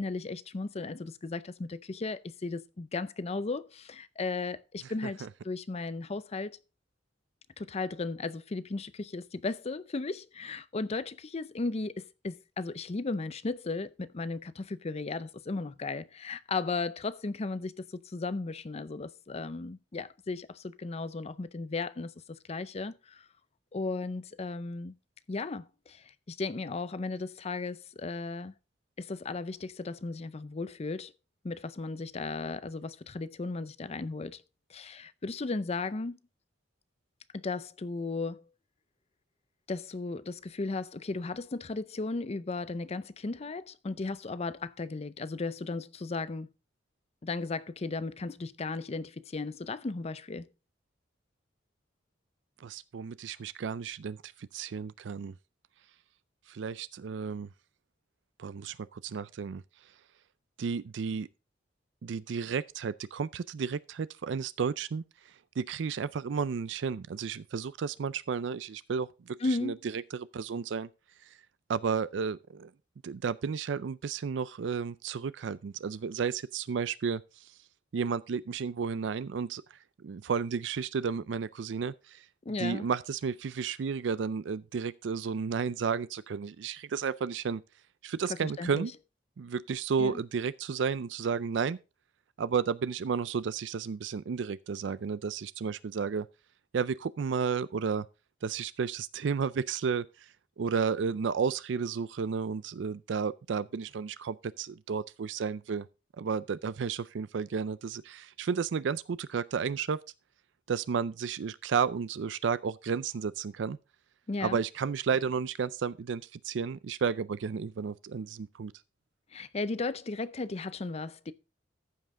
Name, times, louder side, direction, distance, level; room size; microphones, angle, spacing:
voice 1, 0.0-6.6 7.6-22.1 22.5-23.3 23.7-24.9 25.3-28.5 29.0-31.1 31.4-34.4 34.7-36.2 37.3-38.4 39.7-46.5 47.2-50.5 69.4-69.8 82.4-82.9 88.3-88.9 90.0-90.2 114.3-114.6 119.3-121.3, left 3 dB, 35° left, 0.5 m, -35 dB
voice 2, 52.6-55.3 56.5-57.5 58.4-59.6 60.6-61.3 62.0-65.0 65.6-69.4 69.6-69.7 70.1-70.9 71.7-72.7 73.0-77.2 77.9-79.6 80.0-82.2 82.6-87.6 88.0-88.9 89.4-91.8 92.4-96.3 96.7-98.1 98.4-100.3 100.6-105.9 106.2-110.0 110.7-113.8 114.4-118.7, right 6 dB, 70° right, 0.4 m, -32 dB
14.0 x 5.6 x 3.7 m
head